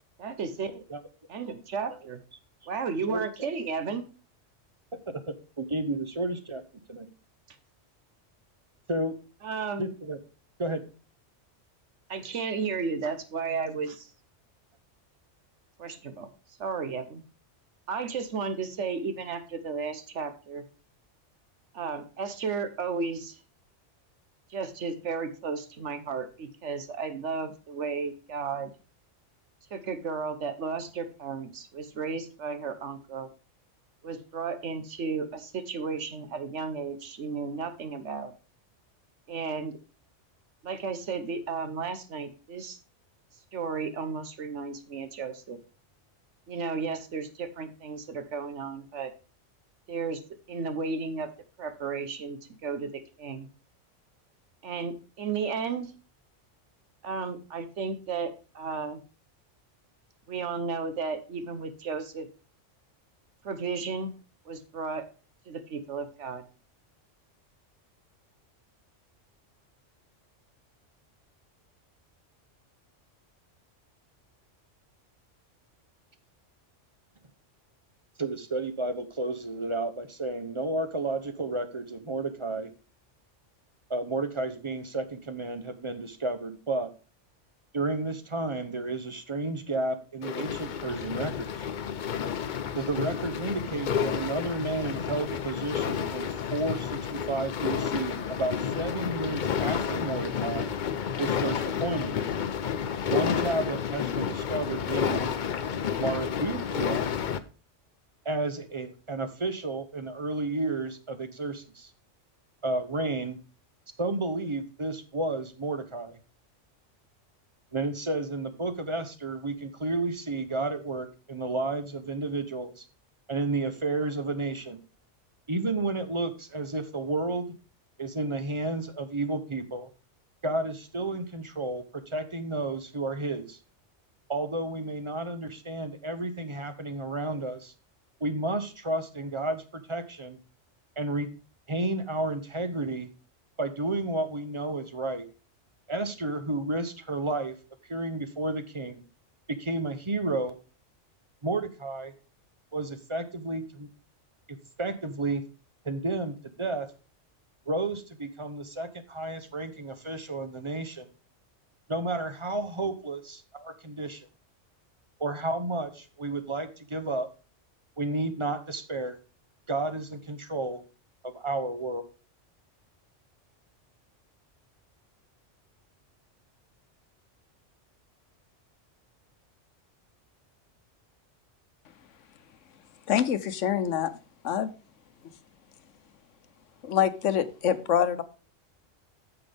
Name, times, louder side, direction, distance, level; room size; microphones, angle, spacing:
voice 1, 0.2-0.8 1.3-2.2 2.7-4.0 9.4-9.9 12.1-14.1 15.8-16.3 16.6-17.2 17.9-20.6 21.7-23.4 24.5-28.7 29.7-33.3 34.0-38.3 39.3-39.8 40.6-42.8 43.5-45.6 46.5-49.1 49.9-50.2 50.5-51.3 51.6-53.5 54.6-55.9 57.0-59.0 60.3-62.3 63.4-64.1 64.4-65.1 65.5-66.4, right 5 dB, 75° right, 1.3 m, -33 dB
voice 2, 5.1-6.6 6.9-7.1 8.9-9.1 9.8-10.2 10.6-10.8 78.2-82.7 83.9-86.9 87.7-91.7 92.7-100.7 101.2-102.1 103.1-105.3 106.0-107.0 108.2-111.9 112.6-113.4 114.0-116.2 117.7-122.8 123.3-124.8 125.5-127.5 128.0-129.9 130.4-133.6 134.3-137.7 138.2-140.4 141.0-141.3 141.7-143.1 143.6-145.2 145.9-147.6 147.9-149.0 149.6-150.5 151.4-152.1 152.7-153.9 154.5-155.4 155.8-156.9 157.7-161.1 161.9-164.2 165.2-167.3 168.0-169.2 169.7-170.8 171.2-172.0, right 2 dB, 30° right, 0.8 m, -31 dB
sound 1, 90.2-107.4, left 8 dB, 50° left, 0.6 m, -31 dB
voice 3, 183.1-184.1 184.4-184.7 186.8-188.2, left 9 dB, 85° left, 1.1 m, -25 dB
9.2 x 7.0 x 3.4 m
omnidirectional pair, 1.2 m